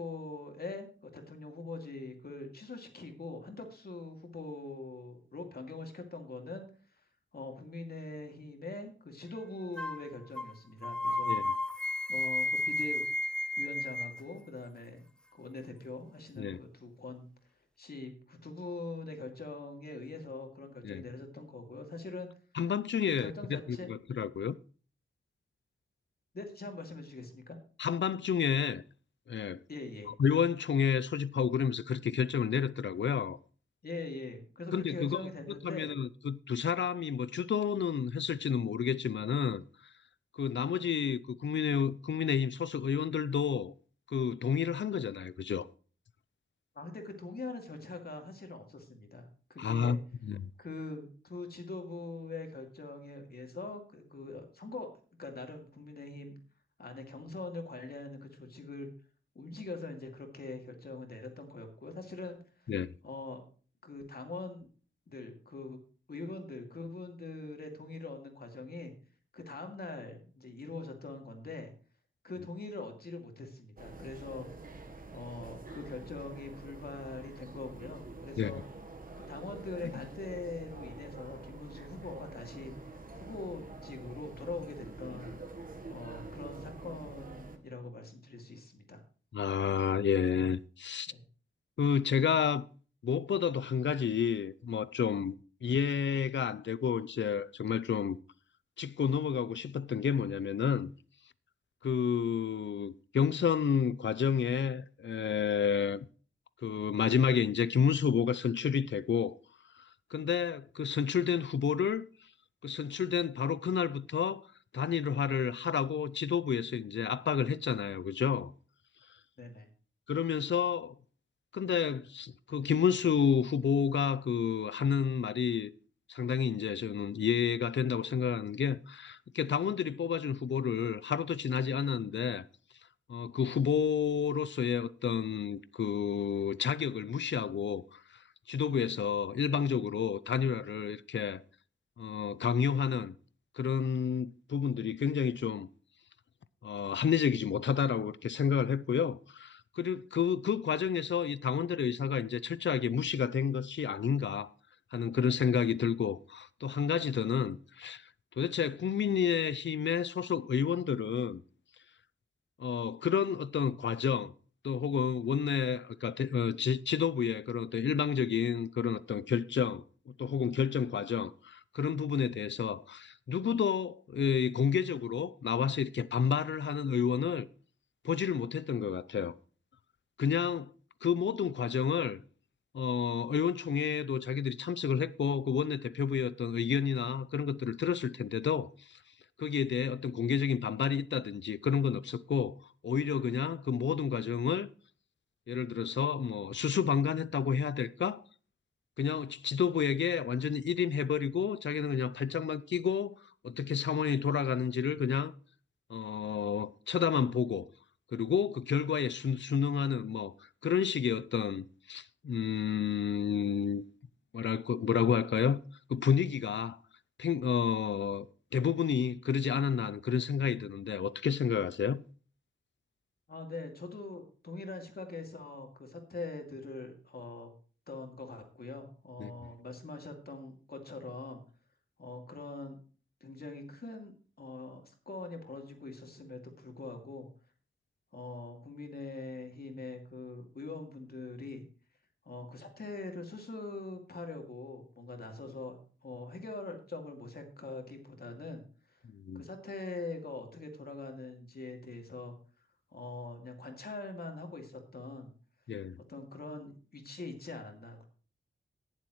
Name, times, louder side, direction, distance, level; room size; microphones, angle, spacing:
voice 1, 0.0-6.7 7.3-11.3 12.1-13.0 13.5-15.0 15.3-17.3 17.8-22.3 23.0-23.9 26.3-27.6 29.7-30.1 33.8-35.9 46.8-50.0 50.6-54.9 55.2-56.4 56.8-58.9 59.3-62.4 62.6-62.7 63.0-63.4 63.8-64.7 65.1-65.8 66.1-68.9 69.3-71.7 72.2-74.5 75.1-78.6 79.3-82.7 83.1-85.4 85.9-89.0 91.1-91.2 119.4-119.7 223.3-227.5 227.9-231.4 232.0-232.8 233.2-234.1 234.4-237.3 238.1-241.6 242.2-248.6 248.9-249.0 249.3-252.3 252.9-255.3 256.1-258.0, left 3 dB, 50° left, 2.4 m, -43 dB
sound 1, 9.8-10.0 10.4-10.5 10.8-14.2, left 1 dB, 5° left, 0.4 m, -32 dB
voice 2, 22.5-24.6 27.8-28.8 29.3-29.6 30.1-33.4 34.7-35.2 35.5-39.6 40.3-43.7 44.1-45.7 49.6-50.5 62.7-62.9 78.4-78.6 89.3-91.1 91.8-92.7 93.0-95.3 95.6-98.2 98.8-100.9 101.8-106.1 106.6-109.3 109.8-109.9 110.1-112.1 112.6-114.4 114.7-118.5 120.1-121.0 121.5-125.7 126.1-132.4 133.1-138.0 138.5-141.4 142.0-143.1 143.6-145.7 146.6-154.5 154.9-158.0 158.4-161.4 162.6-164.3 164.6-177.5 178.0-179.3 180.2-180.7 181.0-182.2 182.7-189.0 189.4-192.5 192.8-194.7 195.5-198.2 199.0-203.2 203.4-205.3 205.9-207.7 208.1-210.3 210.6-213.8 214.3-215.6 215.9-216.8 217.2-218.3 218.5-222.0 229.2-229.3 249.1-249.4 255.7-256.0, left 7 dB, 70° left, 0.5 m, -30 dB
sound 2, 73.8-87.6, right 3 dB, 45° right, 1.3 m, -47 dB
18.0 x 7.4 x 3.1 m
wide cardioid pair, 130°, 20 cm